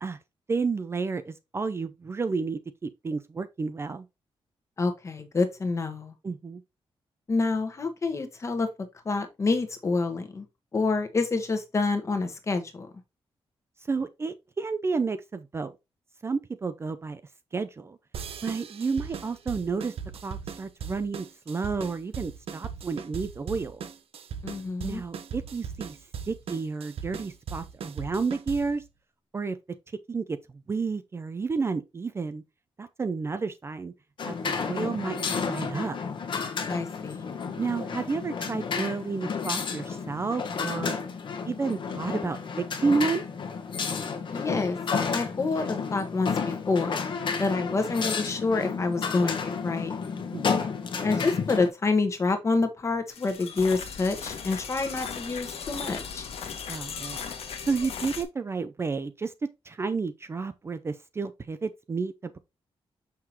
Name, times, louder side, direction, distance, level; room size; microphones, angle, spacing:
voice 1, 0.5-4.1 6.2-6.6 13.8-15.7 16.2-17.2 17.5-18.0 18.4-19.9 20.2-23.8 24.8-26.0 26.3-28.8 29.3-29.6 30.1-30.4 30.7-32.4 32.8-33.9 34.2-36.0 37.6-41.0 41.5-43.2 50.3-50.6 56.7-57.2 57.6-62.4, right 4 dB, 25° right, 0.4 m, -31 dB
voice 2, 4.8-6.1 7.3-8.7 9.0-10.4 10.7-12.9 24.4-25.0 36.7-37.3 44.3-44.8 45.1-47.0 47.4-49.9 51.0-56.3, left 3 dB, 30° left, 1.2 m, -27 dB
sound 1, 18.1-28.8, right 7 dB, 70° right, 0.9 m, -39 dB
sound 2, 34.2-51.7, left 5 dB, 55° left, 1.1 m, -31 dB
sound 3, 53.1-58.2, left 6 dB, 80° left, 1.3 m, -37 dB
6.5 x 5.8 x 2.8 m
wide cardioid pair, 175°, 10 cm